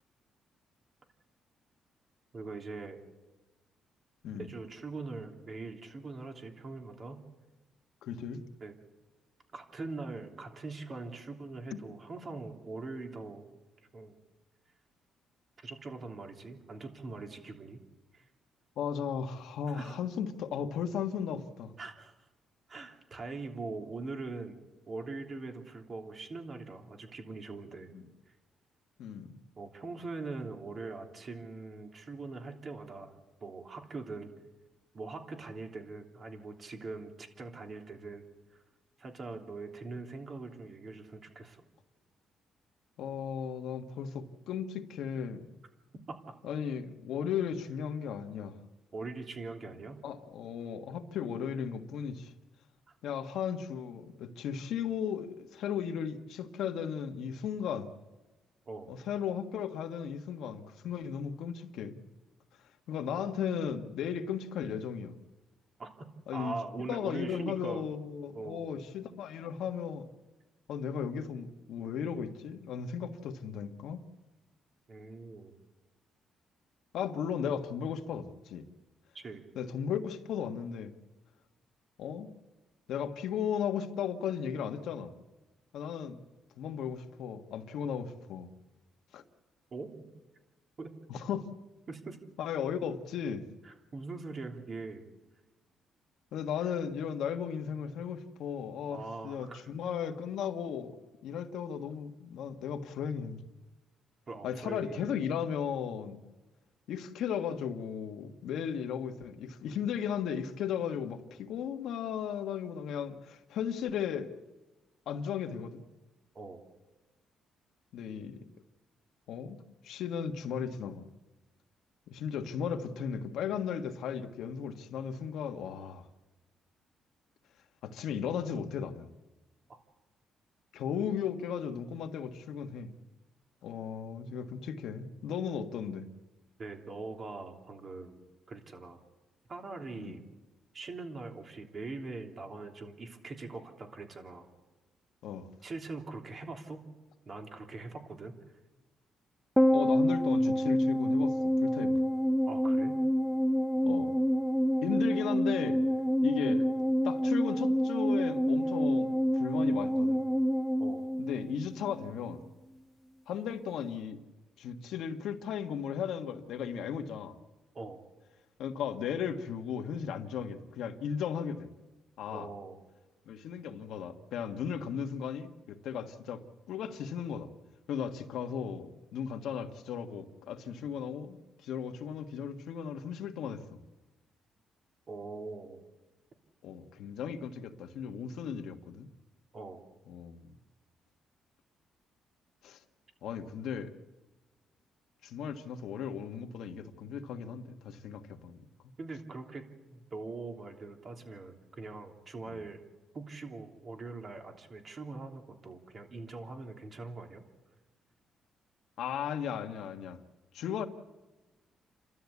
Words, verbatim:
우리가 이제 매주 음, 출근을, 매일 출근을 하지, 평일마다. 그지? 네, 같은 날, 같은 시간 출근을 해도 항상 월요일이 더 좀 부적절하단 말이지. 안 좋단 말이지, 기분이. 맞아. 아, 한숨부터, 아, 벌써 한숨 나왔다. 다행히 뭐, 오늘은 월요일임에도 불구하고 쉬는 날이라 아주 기분이 좋은데, 음, 음, 뭐, 평소에는 월요일 아침 출근을 할 때마다, 뭐, 학교든, 뭐, 학교 다닐 때든, 아니, 뭐, 지금 직장 다닐 때든, 살짝 너의 드는 생각을 좀 얘기해 줬으면 좋겠어. 어, 난 벌써 끔찍해. 아니, 월요일이 중요한 게 아니야. 월요일이 중요한 게 아니야? 아, 어, 하필 월요일인 것뿐이지. 야, 한 주 며칠 쉬고 새로 일을 시작해야 되는 이 순간, 어, 어, 새로 학교를 가야 되는 이 순간, 그 순간이 너무 끔찍해. 그러니까 나한테는 내일이 끔찍할 예정이야. 아니, 아, 오늘, 쉬다가 오늘 일을 하면, 쉬니까, 어, 어, 쉬다가 일을 하면, 아, 내가 여기서 왜 이러고 있지? 라는 생각부터 든다니까? 음, 아, 물론 내가 돈 벌고 싶어서 왔지. 그치. 내가 돈 벌고 싶어서 왔는데, 어? 내가 피곤하고 싶다고까지는 얘기를 안 했잖아. 아, 나는 돈만 벌고 싶어. 안 피곤하고 싶어. 어? 무슨, 아예 어이가 없지. 무슨 소리야, 그게. 근데 나는 이런 넓은 인생을 살고 싶어. 아, 아, 진짜 주말 끝나고 일할 때보다 너무, 나, 내가 불행해. 그, 아, 아니, 차라리 계속 불행해. 일하면 익숙해져가지고 매일 일하고 있어요. 익숙- 힘들긴 한데 익숙해져가지고 막 피곤하다기보다 그냥 현실에 안주하게 되거든. 어, 근데 이, 어? 쉬는 주말이 지나가. 심지어 주말에 붙어있는 그 빨간 날대 사 일 이렇게 연속으로 지나는 순간, 와, 아침에 일어나지 못해, 나는. 겨우겨우 깨가지고 눈곱만 떼고 출근해. 어, 지금 끔찍해. 너는 어떤데? 네, 너가 방금 그랬잖아. 차라리 쉬는 날 없이 매일매일 나가면 좀 익숙해질 것 같다 그랬잖아. 어. 실제로 그렇게 해봤어? 난 그렇게 해봤거든. 어, 나 한 달 동안 주 칠 일 출근해봤어. 풀타임으로. 아, 그래? 어. 힘들긴 한데, 이게 딱 출근 첫 주엔 엄청 불만이 많거든. 어, 근데 이 주 차가 되면, 한 달 동안 이 주 칠 일 풀타임 근무를 해야 되는 걸 내가 이미 알고 있잖아. 어, 그러니까 뇌를 비우고 현실에 안주하게 돼. 그냥 인정하게 돼. 아, 어, 왜 쉬는 게 없는 거다. 그냥 눈을 감는 순간이 그때가 진짜 꿀같이 쉬는 거다. 그래서 나 집 가서 눈 감자마자 기절하고 아침 출근하고 기절하고 출근하고 기절하고 출근하고 삼십 일 동안 했어. 어, 어, 굉장히 끔찍했다. 심지어 몸 쓰는 일이었거든. 어. 어, 아니 근데 주말 지나서 월요일 오는 것보다 이게 더 끔찍하긴 한데 다시 생각해보니까. 근데 그렇게 너 말대로 따지면 그냥 주말 푹 쉬고 월요일 날 아침에 출근하는 것도 그냥 인정하면 괜찮은 거 아니야? 아니야 아니야 아니야. 주말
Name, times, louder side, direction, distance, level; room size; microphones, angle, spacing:
voice 1, 2.3-3.0 4.3-7.2 8.6-8.7 9.5-13.5 13.9-14.1 15.6-17.8 18.1-18.3 19.7-20.0 21.8-22.1 22.7-27.9 29.6-33.1 33.4-34.3 34.9-38.2 39.0-41.6 46.1-46.3 48.9-50.0 58.7-59.0 65.8-67.8 68.3-68.6 74.9-75.5 79.1-79.4 89.7-89.9 90.8-90.9 91.9-92.2 93.6-95.0 98.9-99.6 104.3-105.1 116.3-116.6 129.7-129.8 136.6-138.2 138.5-139.0 139.5-140.2 140.7-144.5 145.6-146.8 147.3-148.3 152.5-153.0 160.8-161.1 167.7-168.0 172.3-172.8 185.1-185.8 189.5-189.8 199.0-199.6 199.9-202.8 203.1-207.4, right 3 dB, 45° right, 3.2 m, -42 dB
voice 2, 8.0-8.4 11.7-11.8 18.8-21.7 27.9-28.0 29.0-29.3 43.0-45.5 46.4-48.6 50.0-52.3 53.0-57.9 58.9-62.0 62.9-65.1 66.3-66.6 66.9-70.1 70.7-74.0 76.9-78.6 79.5-80.9 82.0-82.3 82.9-85.1 85.7-86.2 86.6-88.5 89.1-89.2 91.1-91.5 92.4-93.5 96.3-101.0 101.2-103.4 104.4-106.2 106.9-114.4 115.0-115.8 117.9-118.5 119.3-119.6 119.8-121.1 122.1-126.1 127.8-129.1 130.7-132.9 133.6-136.1 140.0-140.2 145.2-145.5 149.7-152.0 153.8-154.1 154.8-155.8 156.2-156.7 157.0-160.2 161.2-162.4 163.3-164.2 164.6-167.3 168.6-171.7 172.2-172.5 173.3-177.5 177.9-183.6 186.6-189.1 190.1-190.5 192.6-192.8 193.2-193.9 195.2-198.6 202.5-202.6 209.0-210.2 210.5-210.9, left 8 dB, 80° left, 1.6 m, -36 dB
sound 1, 149.6-162.1 162.3-162.4, equal, ahead, 0.7 m, -28 dB
29.5 x 13.0 x 8.3 m
cardioid pair, 90°, 0 cm